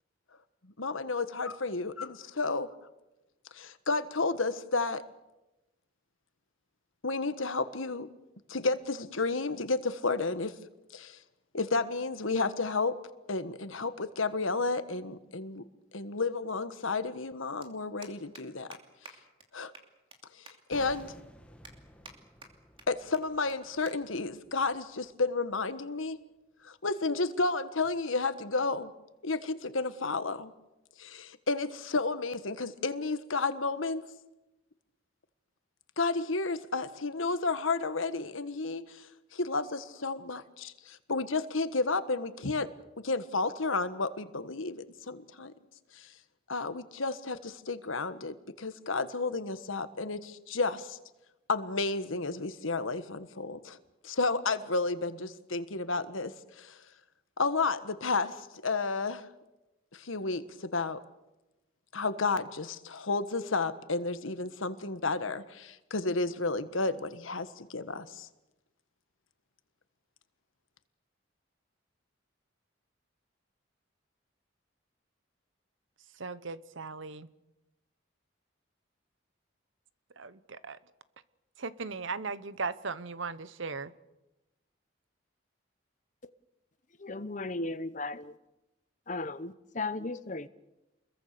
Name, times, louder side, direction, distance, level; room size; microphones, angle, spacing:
voice 1, 0.6-2.7 3.5-5.0 7.0-8.1 8.5-10.5 10.9-11.2 11.5-12.9 13.3-15.6 15.9-18.7 19.5-19.7 20.4-21.1 22.9-26.2 26.6-28.9 29.2-30.5 31.0-34.0 36.0-42.7 43.0-45.5 45.9-46.1 46.5-51.0 51.5-53.8 54.0-56.8 57.4-59.3 59.9-61.0 61.9-68.3, left 3 dB, 85° left, 1.5 m, -32 dB
sound 1, 17.6-17.7 18.0-18.4 18.7-18.8 19.0-19.1 19.4-19.5 19.7-20.2 20.4-20.5 21.0-21.1 21.6-22.1 22.4-22.8 23.1-23.2 23.5-23.6 23.8-23.9 24.3-24.5 25.3-25.5, right 3 dB, 25° right, 2.9 m, -50 dB
sound 2, 20.7-25.7 26.0-26.2, equal, 5° left, 1.8 m, -55 dB
voice 2, 76.2-77.2 80.2-80.8 81.6-83.9, right 4 dB, 75° right, 0.9 m, -37 dB
voice 3, 87.0-88.3 89.1-90.5, left 2 dB, 40° left, 0.9 m, -36 dB
28.5 x 22.0 x 6.8 m
head